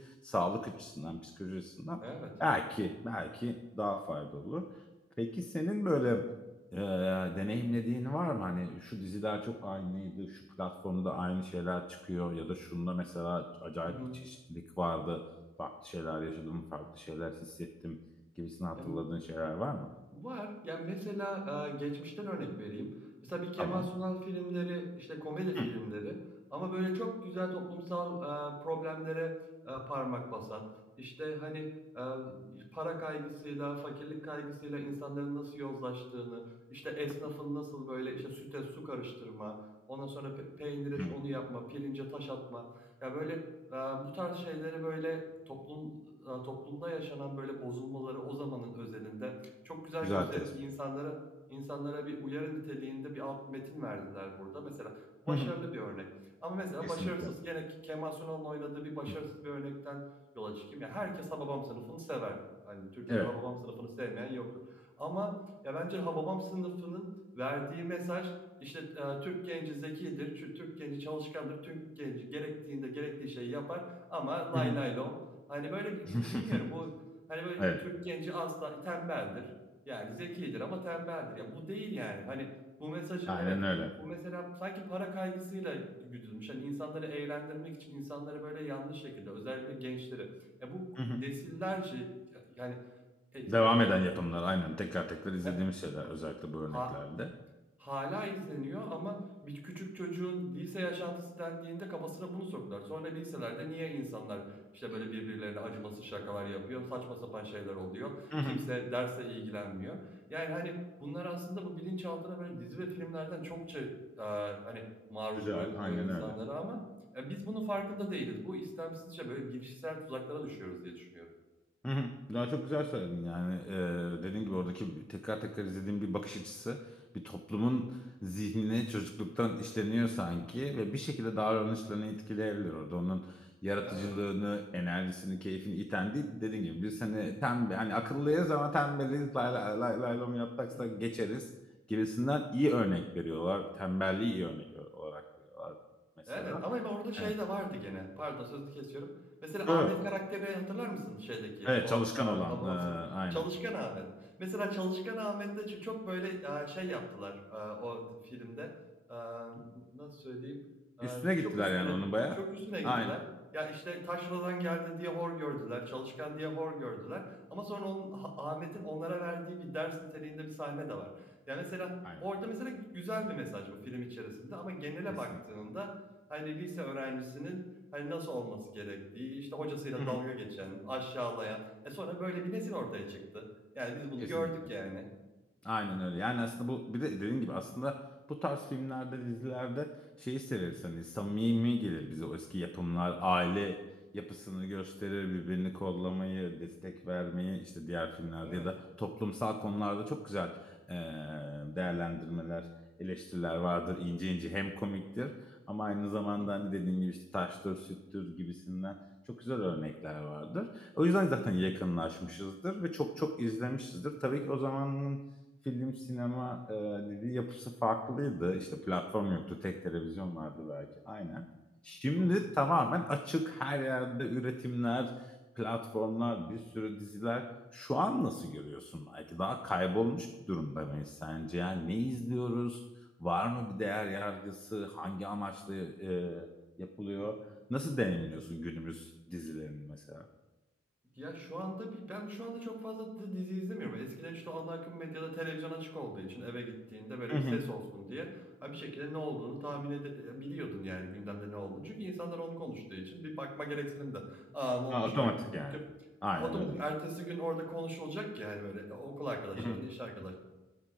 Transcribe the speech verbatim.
sağlık açısından, psikoloji açısından Evet. belki, belki daha faydalı olur. Peki senin böyle, eee, deneyimlediğin var mı? Hani şu diziler çok aynıydı, şu platformda aynı şeyler çıkıyor ya da şunda mesela Hı acayip bir hı. çeşitlilik vardı, farklı şeyler yaşadım, farklı şeyler hissettim gibisinden Evet. hatırladığın şeyler var mı? Var. Ya, mesela, aaa, geçmişten örnek vereyim. Mesela bir Kemal Tamam. Sunal filmleri, işte, komedi Hıh. filmleri ama böyle çok güzel toplumsal, aaa, problemlere, aaa, parmak basan, işte, hani, aaa, para kaygısıyla, fakirlik kaygısıyla insanların nasıl yozlaştığını, işte, esnafın nasıl böyle, işte, süte su karıştırma, ondan sonra pe peynire Hıı. onu yapma, pirince taş atma. Ya, böyle, aaa, bu tarz şeyleri, böyle, toplum aaa, toplumda yaşanan böyle bozulmaları o zamanın özelinde çok güzel Güzel gösterip tespit. insanlara insanlara bir uyarı niteliğinde bir alt metin verdiler burada. Mesela Hı hı. başarılı bir örnek. Ama mesela Kesinlikle. başarısız gene K Kemal Sunal'ın oynadığı bir başarısız bir örnekten yola çıkayım. Ya, herkes Hababam Sınıfı'nı sever. Hani, Türkiye'de Evet. Hababam Sınıfı'nı sevmeyen yoktur. Ama ya, bence Hababam Sınıfı'nın verdiği mesaj, işte, eee, Türk genci zekidir, çü Türk genci çalışkandır, Türk genci gerektiğinde gerektiği şeyi yapar ama Hı lay hı. lay lom. Hani, böyle, bi bi bilmiyorum bu, hani, böyle, işte, Evet. Türk genci asla tembeldir. Yani zekidir ama tembeldir. Ya, bu değil yani. Hani, bu mesajı evet, Aynen öyle. bu mesela sanki para kaygısıyla güdülmüş. Hani, insanları eğlendirmek için insanları böyle yanlış şekilde özellikle gençleri. Ya, bu Hı hı. nesillerce ya yani, e Devam eden yapımlar aynen tekrar tekrar Evet. izlediğimiz şeyler özellikle bu Ha örneklerde. hâlâ izleniyor ama bir küçük çocuğun lise yaşantısı dendiğinde kafasına bunu sokuyorlar. Sonra liselerde niye insanlar, işte, böyle birbirlerine acımasız şakalar yapıyor, saçma sapan şeyler oluyor, Hı hı. kimse dersle ilgilenmiyor. Yani, hani, bunlar aslında bu bilinçaltına böyle dizi ve filmlerden çokça, aaa, hani, maruz Güzel, bırakılıyor aynen öyle. insanlara ama, eee, biz bunun farkında değiliz. Bu istemsizce böyle bilişsel tuzaklara düşüyoruz diye düşünüyorum. Hı hı. Ya, çok güzel söyledin, yani, eee, dediğin gibi oradaki tekrar tekrar izlediğin bir bakış açısı, bir toplumun zihnine çocukluktan işleniyor sanki ve bir şekilde davranışlarını etkileyebilir orada. Onun Evet. yaratıcılığını, enerjisini, keyfini iten değil, dediğin gibi biz, hani, tembe hani, akıllıyız ama tembeliz, lay lay lay lay lom yapmaksa geçeriz gibisinden iyi örnek veriyorlar. Tembelliği iyi örnek olarak veriyorlar Evet mesela. ama orada şey de vardı gene, pardon sözünü kesiyorum. Mesela Ahmet karakterini hatırlar mısın şeydeki, Evet, o, çalışkan aaa, olan, eee, Hababam Sınıfı aynen. Çalışkan Ahmet. Mesela Çalışkan Ahmet'te ç çok böyle, aaa, şey yaptılar, aaa, o d filmde, aaa, nasıl söyleyeyim, aaa, Üstüne çok gittiler yani üstüne onun bayağı. çok üstüne Aynen. gittiler. Ya, işte, taşradan geldi diye hor gördüler, çalışkan diye hor gördüler ama sonra onun Ha Ahmet'in onlara verdiği bir ders niteliğinde bir sahne de var. Ya, mesela Aynen. orada mesela güzel bir mesaj bu film içerisinde ama genele Kesinlikle. baktığında, hani, lise öğrencisinin, hani, nasıl olması gerektiği, işte, Hı hocasıyla hı. dalga geçen, aşağılayan, e, sonra böyle bir nesil ortaya çıktı. Yani biz bunu gördük Kesinlikle. yani. Aynen öyle. Yani, aslında bu bir de dediğin gibi aslında bu tarz filmlerde, dizilerde şeyi severiz, hani, samimi gelir bize o eski yapımlar. Aile yapısını gösterir, birbirini kollamayı, destek vermeyi, işte, diğer filmlerde ya Evet. da toplumsal konularda çok güzel, eee, değerlendirmeler, eleştiriler vardır. İnce ince hem komiktir ama aynı Hı zamanda, hı. hani, dediğin gibi, işte, taştır, süttür gibisinden çok güzel örnekler vardır. O yüzden zaten yakınlaşmışızdır ve çok çok izlemişizdir. Tabii ki o zamanın film, sinema, eee, dizi yapısı farklıydı. İşte, platform yoktu, tek televizyon vardı belki, aynen. Hı hı. Şimdi tamamen açık, her yerde üretimler, platformlar, bir sürü diziler. Şu an nasıl görüyorsun? Belki daha kaybolmuş bir durumda mıyız sence? Yani ne izliyoruz? Var mı bir değer yargısı? Hangi amaçla, eee, yapılıyor? Nasıl deneyimliyorsun günümüz dizilerini mesela? Ya, şu anda bi ben şu anda çok fazla di dizi izlemiyorum. Eskiden, işte, ana akım medyada televizyon açık olduğu için eve gittiğinde, böyle, Hı bir hı. ses olsun diye, ha, bir şekilde ne olduğunu tahmin ede eee, biliyordun, yani, gündemde ne olduğunu. Çünkü insanlar onu konuştuğu için bir bakma gereksinimi de, "A, ne A, olmuş?" Bak otomatik yani. Aynen otomatik öyle. ertesi gün orada konuşulacak ki, hani, böyle, okul Hı hı. arkadaşların, iş arkadaş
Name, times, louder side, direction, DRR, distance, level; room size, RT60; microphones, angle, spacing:
voice 1, 0.0-2.0 2.4-4.8 5.2-6.2 6.7-14.0 14.2-15.2 15.6-18.0 18.4-19.9 23.6-23.8 25.6-25.7 41.0-41.2 50.0-50.5 55.3-55.5 56.8-57.3 59.1-59.2 63.1-63.3 74.5-74.7 76.1-76.6 77.6-77.8 83.3-83.9 91.0-91.2 93.5-97.3 108.3-108.6 115.4-116.3 121.8-141.5 141.9-145.2 145.5-145.8 146.4-146.6 147.2-147.3 149.7-149.9 151.6-153.4 161.0-162.4 162.8-163.1 172.0-172.2 175.3-175.4 180.0-180.2 184.2-184.5 185.6-188.0 188.3-189.9 190.2-193.8 194.1-202.7 203.0-209.0 209.3-215.2 215.6-221.5 221.8-227.4 227.7-232.8 233.2-236.5 236.8-237.4 237.7-240.3 247.3-247.6 254.9-255.8 256.2-256.7 259.6-259.8, left 1 dB, 5° left, 3 dB, 0.5 m, -35 dB
voice 2, 2.0-2.3 13.8-14.1 18.7-19.2 20.1-26.2 26.5-29.4 29.6-30.7 31.0-31.7 31.9-36.4 36.7-39.6 39.9-43.4 43.7-49.4 49.6-51.1 51.5-54.9 55.2-56.1 56.4-60.0 60.3-62.4 62.6-65.3 65.6-67.1 67.3-68.3 68.6-75.2 75.5-76.9 77.3-79.5 79.8-82.5 82.8-83.6 84.0-90.2 90.6-92.8 93.3-94.0 95.4-95.7 96.7-97.0 97.8-113.9 114.2-114.8 115.1-116.8 117.1-121.3 133.8-134.1 140.7-140.8 146.3-149.1 149.4-153.0 153.3-158.7 159.1-160.6 161.0-162.1 162.4-163.2 163.5-171.1 171.5-171.9 172.2-175.9 176.3-177.6 177.9-183.4 183.7-185.1 198.4-198.7 206.4-206.6 222.2-222.4 241.1-255.8 256.3-260.3, equal, 10° right, 0 dB, 1.7 m, -40 dB
13.0 x 6.0 x 4.8 m, 1.1 s
head